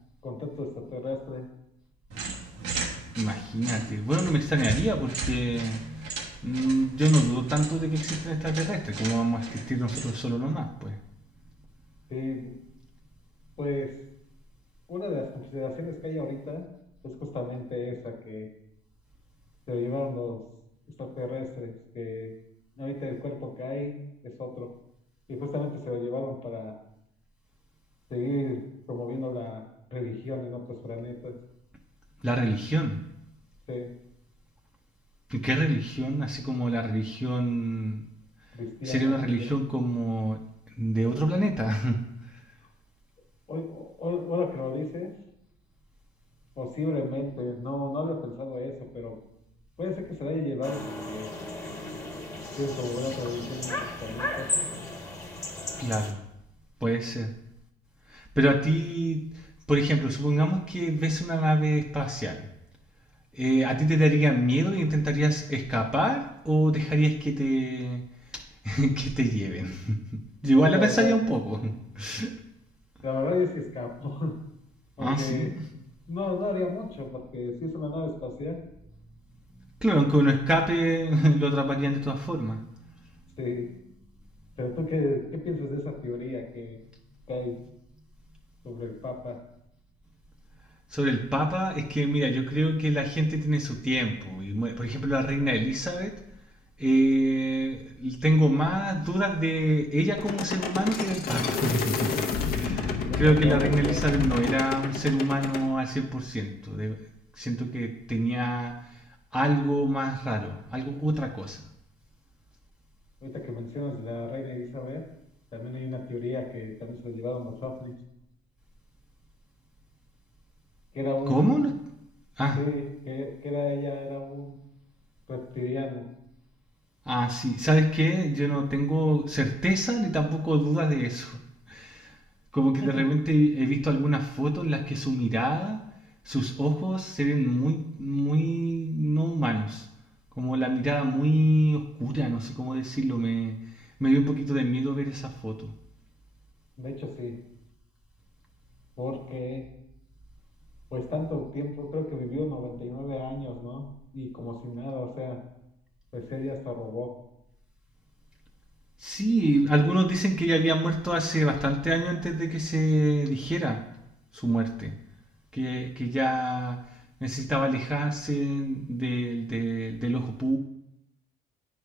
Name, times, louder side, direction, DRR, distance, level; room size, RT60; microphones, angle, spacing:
voice 1, 0.2-1.5 12.1-12.5 13.6-13.9 14.9-16.7 17.0-18.5 19.7-20.4 21.0-22.3 22.7-24.1 24.4-24.7 25.3-26.7 28.1-28.6 28.9-29.6 29.9-31.3 33.7-33.9 38.5-39.1 39.4-39.5 43.5-45.1 46.6-49.1 49.8-51.3 52.5-54.5 70.5-71.1 71.6-71.7 73.0-74.4 75.0-75.5 76.1-78.6 83.4-83.7 84.6-86.8 87.3-87.5 88.6-89.4 103.0-104.2 113.2-115.0 115.5-117.9 120.9-121.5 122.6-124.6 125.3-126.0 132.8-133.1 146.8-147.4 149.0-149.7 150.9-153.9 154.1-155.4 156.1-157.1, left 2 dB, 35° left, 2 dB, 1.4 m, -33 dB
sound 1, 2.1-10.3, right 4 dB, 90° right, 1.3 m, -36 dB
voice 2, 3.2-11.0 32.2-33.0 35.3-38.0 38.8-40.4 40.8-42.0 55.8-56.2 56.8-57.3 58.1-62.4 63.3-68.0 68.3-70.0 70.4-72.3 75.0-75.5 79.8-82.9 90.9-96.1 96.8-102.1 102.5-107.0 107.4-109.0 109.3-111.6 121.3-121.7 122.4-122.6 127.1-131.4 131.7-132.1 132.5-135.8 136.2-139.9 140.4-145.7 159.0-163.8 164.3-164.9 165.5-166.8 167.2-170.6, right 1 dB, 5° right, -1 dB, 0.7 m, -26 dB
sound 2, 50.6-56.1, left 2 dB, 15° left, 1.1 m, -35 dB
sound 3, 100.1-105.6, left 5 dB, 65° left, 0.9 m, -29 dB
9.1 x 4.9 x 3.4 m, 0.80 s
cardioid pair, 110°, 17 cm